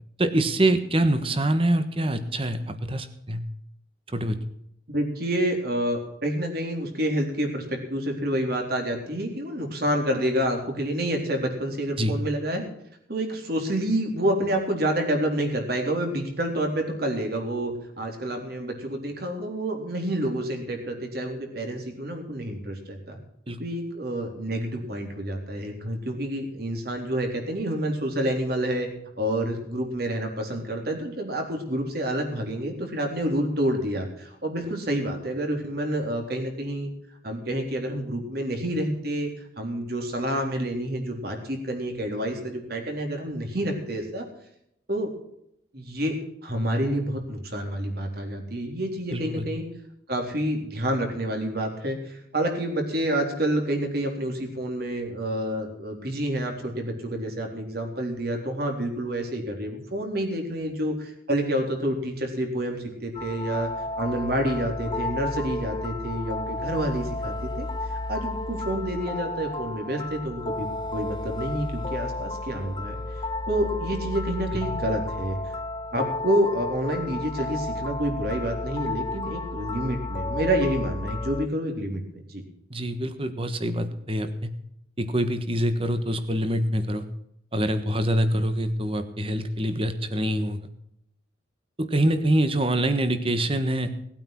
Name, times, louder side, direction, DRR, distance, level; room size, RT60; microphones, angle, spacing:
voice 1, 0.2-3.4 4.1-4.4 12.0-12.1 23.5-23.6 49.1-49.5 74.5-74.6 82.7-84.5 85.0-87.1 87.5-90.7 91.8-93.9, right 1 dB, 30° right, 9 dB, 1.4 m, -25 dB
voice 2, 4.9-12.6 13.1-23.2 23.6-28.9 29.2-36.9 37.2-39.3 39.6-44.3 44.9-45.1 45.7-46.2 46.4-49.6 50.1-63.7 64.0-73.0 73.5-75.4 75.9-82.4, right 1 dB, 50° right, 2 dB, 3.8 m, -28 dB
sound 1, 63.1-81.5, left 2 dB, 20° left, 0.6 m, -32 dB
19.0 x 8.9 x 6.0 m, 0.75 s
head